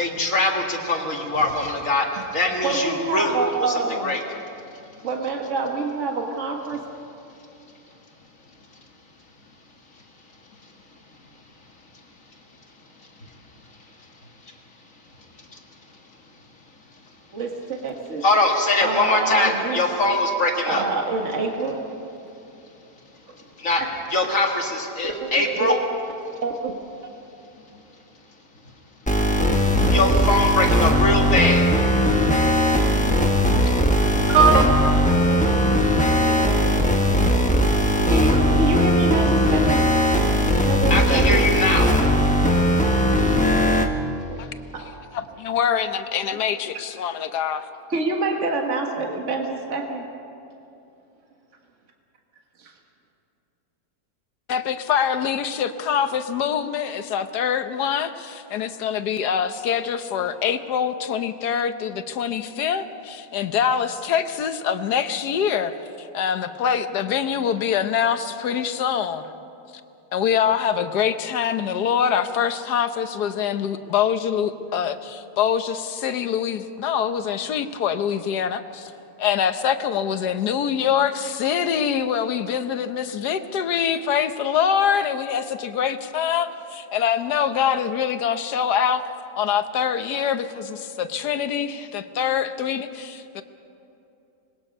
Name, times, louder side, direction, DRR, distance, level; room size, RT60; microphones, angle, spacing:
voice 1, 0.0-3.3 3.6-4.2 15.5-15.6 18.2-20.8 23.6-23.8 24.1-25.8 29.9-31.7 40.9-41.9, left 2 dB, 55° left, 1 dB, 2.3 m, -22 dB
voice 2, 2.6-4.1 5.0-6.9 17.3-18.2 18.8-19.8 20.7-21.8 23.7-23.9 24.2-24.4 25.0-25.9 26.4-26.7 32.5-32.6 34.3-34.7 35.3-35.8 36.2-36.7 38.1-39.8 40.7-41.5 42.7-42.8 44.3-44.5 44.7-45.0 46.3-46.4 47.9-50.0 52.6-52.7, right 4 dB, 50° right, 2 dB, 2.0 m, -25 dB
sound 1, 29.1-43.9, equal, 5° left, 0.9 m, -19 dB
voice 3, 45.1-47.6 54.5-69.3 70.1-78.9 79.2-89.0 89.4-93.4, left 8 dB, 80° left, 10 dB, 1.5 m, -24 dB
25.0 x 20.5 x 5.5 m, 2.8 s
omnidirectional pair, 1.7 m